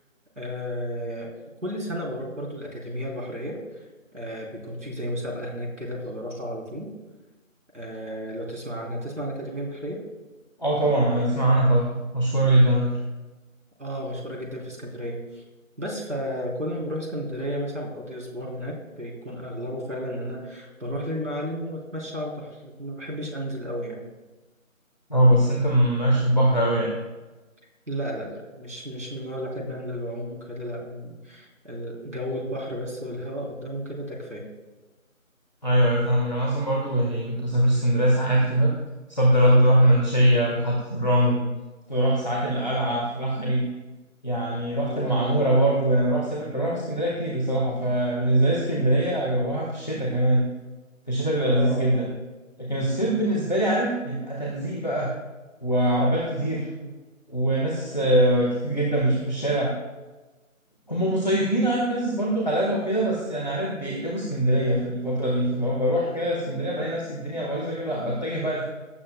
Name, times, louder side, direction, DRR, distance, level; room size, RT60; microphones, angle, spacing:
voice 1, 0.4-1.3 1.6-3.6 4.1-6.9 7.7-10.0 13.8-15.4 15.8-24.0 27.9-34.5 44.8-45.4 51.4-52.1 56.8-56.9, equal, 60° right, -2 dB, 3.6 m, -33 dB
voice 2, 10.6-11.9 12.1-13.0 25.1-26.9 35.6-38.7 39.1-41.4 41.9-43.7 44.2-50.5 51.1-52.1 52.6-55.1 55.6-56.7 57.3-59.7 60.9-68.6, right 1 dB, 35° left, -2 dB, 1.4 m, -22 dB
18.0 x 10.5 x 2.2 m, 1.2 s
figure-of-eight pair, 170°, 41 cm